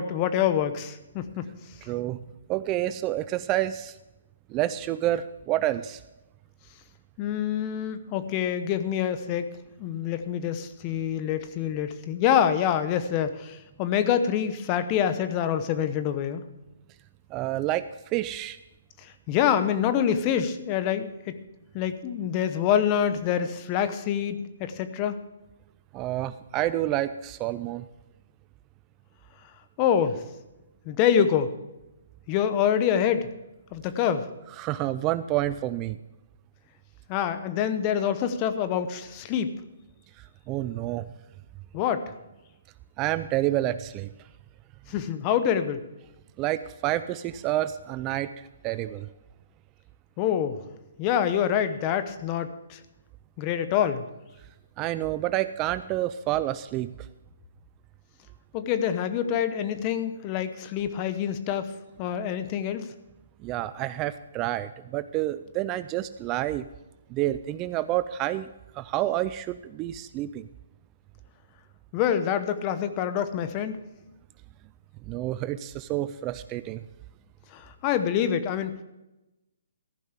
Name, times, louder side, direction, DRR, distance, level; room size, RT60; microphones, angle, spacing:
voice 1, 0.0-1.5 7.2-9.5 9.8-16.4 19.0-21.3 21.7-25.2 29.8-30.2 30.8-31.5 32.3-33.3 33.7-34.3 37.1-39.5 41.7-42.1 44.9-45.8 50.2-50.6 51.0-52.8 53.4-54.0 58.5-61.7 62.0-62.9 71.9-73.8 77.5-78.8, left 9 dB, 30° left, 11 dB, 0.9 m, -26 dB
voice 2, 1.8-2.2 2.5-4.0 4.5-6.0 17.3-18.6 25.9-27.9 34.6-36.0 40.5-41.1 43.0-44.1 46.4-49.1 54.8-56.9 63.4-66.7 67.1-68.5 68.8-70.4 75.1-76.8, right 14 dB, 25° right, 14 dB, 0.3 m, -29 dB
15.0 x 5.4 x 8.1 m, 0.98 s
hypercardioid pair, 150°, 0 cm